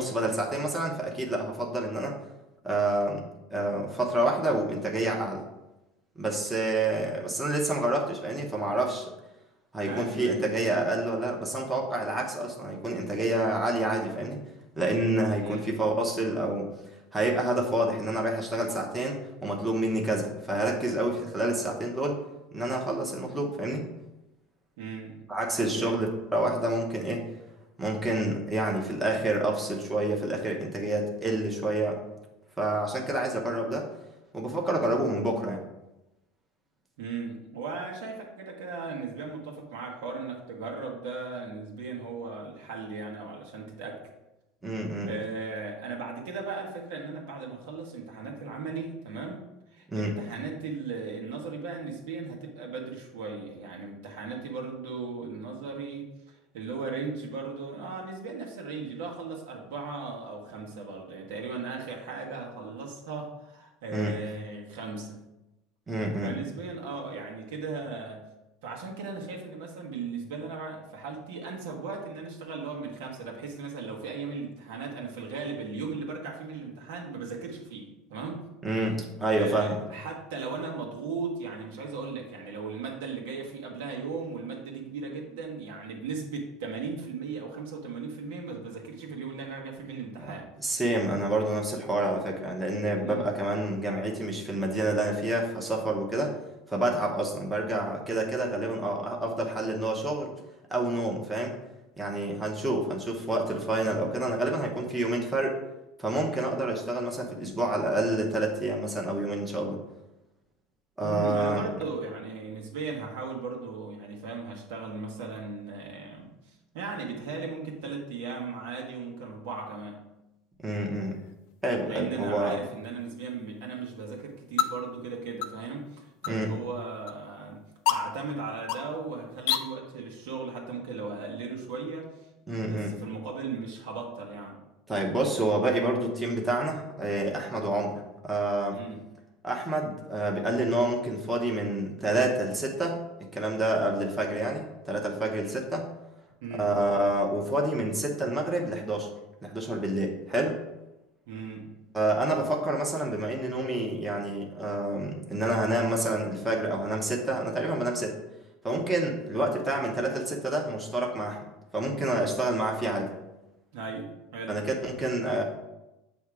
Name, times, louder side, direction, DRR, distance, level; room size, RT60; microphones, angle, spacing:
voice 1, 0.0-2.1 2.6-3.2 3.5-5.4 6.2-9.1 9.7-14.4 14.8-16.7 17.1-22.2 22.5-23.8 25.3-27.3 27.8-32.0 32.6-33.9 34.3-35.6 44.6-45.1 49.9-50.2 63.9-64.1 65.9-66.3 78.6-79.8 90.2-96.3 96.7-100.3 100.7-101.6 102.0-105.6 106.0-109.8 111.0-111.6 120.6-121.1 121.6-122.6 126.3-126.5 132.5-132.9 134.9-138.8 139.4-145.9 146.5-149.1 149.4-150.6 151.9-158.2 158.6-161.4 161.7-163.1 164.5-165.4, right 1 dB, 10° right, -2 dB, 0.8 m, -28 dB
voice 2, 9.9-10.5 15.4-15.8 24.8-25.3 25.7-26.1 37.0-44.0 45.0-49.4 49.7-65.2 66.2-68.3 68.6-78.5 79.4-90.5 93.0-93.3 111.0-120.0 121.8-132.1 132.6-134.6 138.7-139.1 146.4-146.8 151.3-151.8 163.7-164.6, right 4 dB, 90° right, -1 dB, 1.3 m, -37 dB
sound 1, 120.9-129.6, left 10 dB, 70° left, 0.4 m, -35 dB
7.1 x 2.8 x 4.8 m, 0.96 s
cardioid pair, 155°, 0 cm